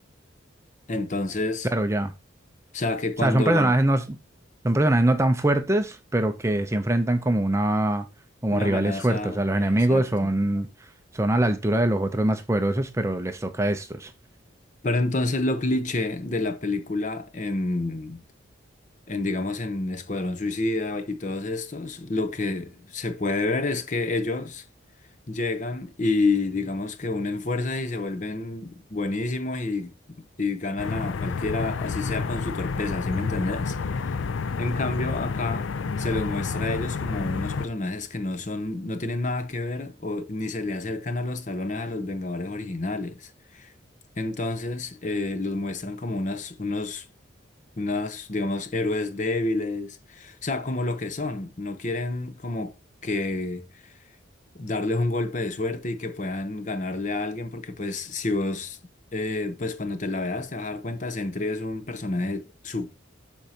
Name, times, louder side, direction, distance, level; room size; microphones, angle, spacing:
voice 1, 0.9-1.7 2.7-3.7 8.5-10.1 14.8-18.2 19.1-24.6 25.3-29.9 30.4-33.8 34.0-34.2 34.6-35.7 36.0-43.7 44.2-47.1 47.8-52.7 53.0-53.9 54.5-58.8 59.1-62.9, left 2 dB, 40° left, 0.7 m, -29 dB
voice 2, 1.7-2.1 3.2-4.0 4.6-8.1 8.4-14.1, right 1 dB, 15° right, 0.5 m, -23 dB
sound 1, 30.8-37.7, left 5 dB, 75° left, 0.5 m, -29 dB
12.0 x 4.5 x 2.8 m
head